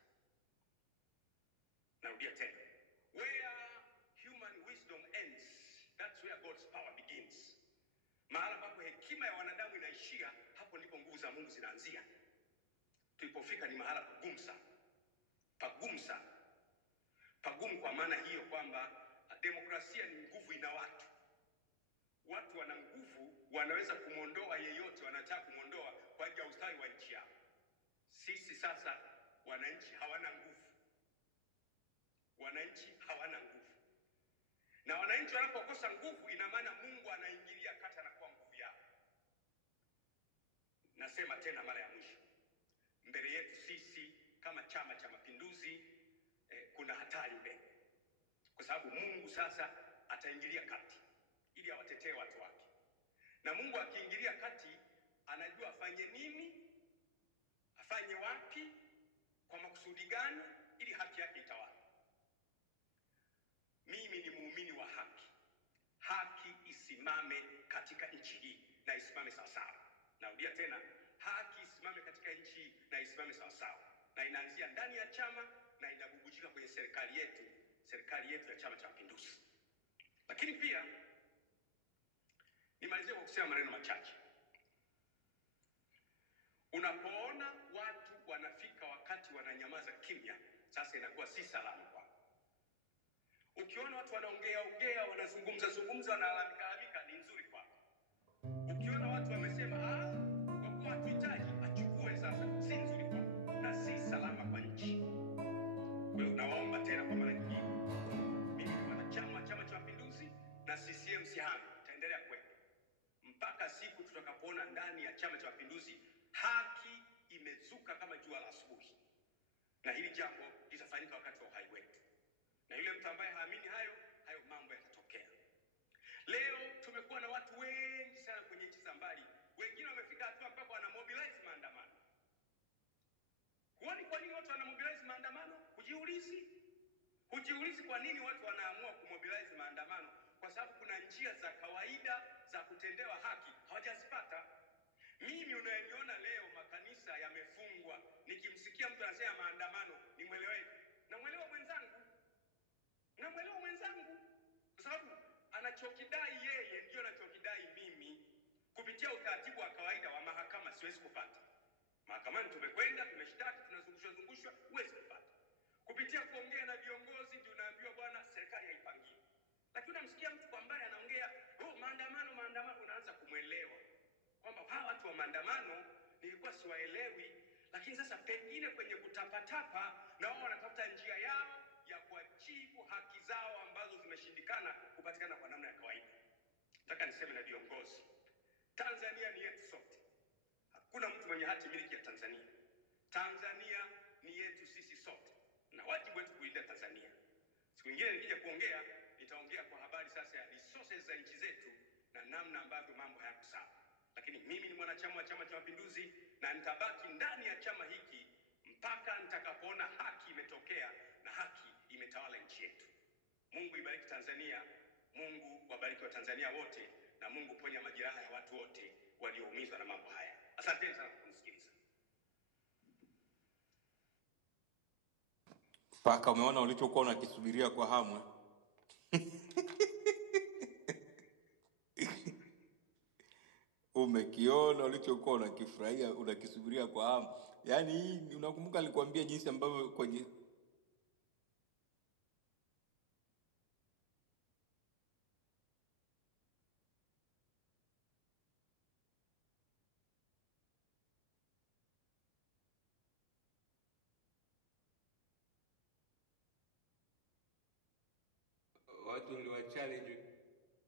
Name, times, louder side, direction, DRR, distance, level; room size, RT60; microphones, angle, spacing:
voice 1, 2.0-2.5 3.1-3.8 4.2-7.5 8.3-12.0 13.2-14.6 15.6-16.3 17.2-18.9 19.3-21.1 22.2-27.3 28.1-29.0 29.4-30.7 32.4-33.8 34.7-38.7 41.0-42.2 43.0-44.1 44.4-45.8 46.5-47.6 48.6-49.7 50.1-51.0 51.6-52.5 53.2-54.8 55.3-56.5 57.8-58.7 59.5-60.5 60.8-61.7 63.9-65.3 66.0-68.6 68.8-69.7 70.2-73.8 74.2-75.5 75.8-77.5 77.9-79.4 80.3-80.9 82.8-84.1 86.7-90.4 90.7-92.0 93.6-97.6 98.7-100.2 100.6-103.2 103.6-105.0 106.1-107.6 108.6-110.3 110.7-112.4 113.2-117.0 117.3-118.9 119.8-121.8 122.7-124.0 124.2-125.3 126.0-129.3 129.6-131.9 133.8-136.5 137.3-140.1 140.4-142.2 142.5-144.4 145.0-148.0 148.3-150.6 151.1-152.0 153.2-154.2 154.8-155.1 155.5-158.2 158.8-161.3 162.1-165.2 165.9-169.1 169.7-171.3 171.6-173.8 174.4-175.8 176.2-184.8 185.0-186.0 186.9-188.0 188.8-189.8 190.9-192.4 193.1-193.9 194.2-195.2 195.7-197.1 197.8-198.8 199.2-201.8 202.1-203.7 204.2-206.1 206.4-208.3 208.6-210.9 211.2-212.7 213.5-214.7 215.1-218.9 219.2-221.7, left 5 dB, 25° left, 3 dB, 2.4 m, -47 dB
sound 1, 98.4-111.2, right 1 dB, 55° right, 5.7 m, -42 dB
voice 2, 225.9-228.2 229.1-229.3 229.6-231.0 232.0-232.3 234.0-237.3 237.6-240.3, right 12 dB, 80° right, 12 dB, 2.8 m, -36 dB
voice 3, 258.9-260.2, right 2 dB, 35° right, 4 dB, 2.6 m, -45 dB
28.0 x 21.0 x 9.6 m, 1.4 s
omnidirectional pair, 4.1 m